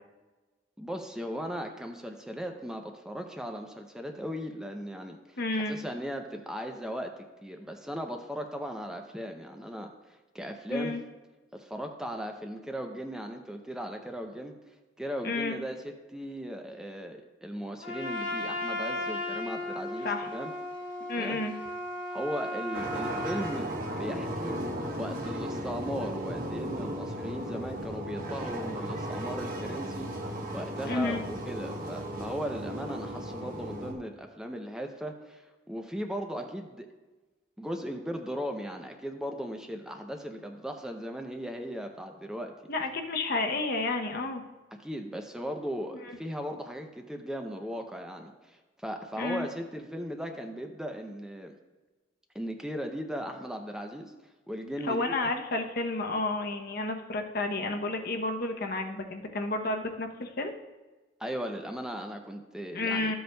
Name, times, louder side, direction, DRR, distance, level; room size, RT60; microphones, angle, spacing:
voice 1, 0.8-7.1 7.4-10.9 11.5-14.5 15.0-20.5 21.2-21.4 22.1-23.7 24.0-24.6 25.0-30.1 30.5-36.9 37.6-42.5 44.8-51.5 52.3-54.1 54.5-55.3 61.2-63.1, equal, 5° right, 4 dB, 0.5 m, -37 dB
voice 2, 5.4-5.8 10.7-11.0 15.2-15.6 20.0-20.3 21.1-21.5 30.9-31.3 42.7-44.4 46.0-46.2 49.2-49.5 54.8-60.5 62.7-63.1, left 2 dB, 55° left, 4 dB, 0.7 m, -31 dB
Trumpet, 17.8-23.6, left 1 dB, 90° left, 1.2 m, -35 dB
sound 1, 22.7-33.9, right 1 dB, 50° right, 1.1 m, -35 dB
13.0 x 7.8 x 2.2 m, 1.2 s
head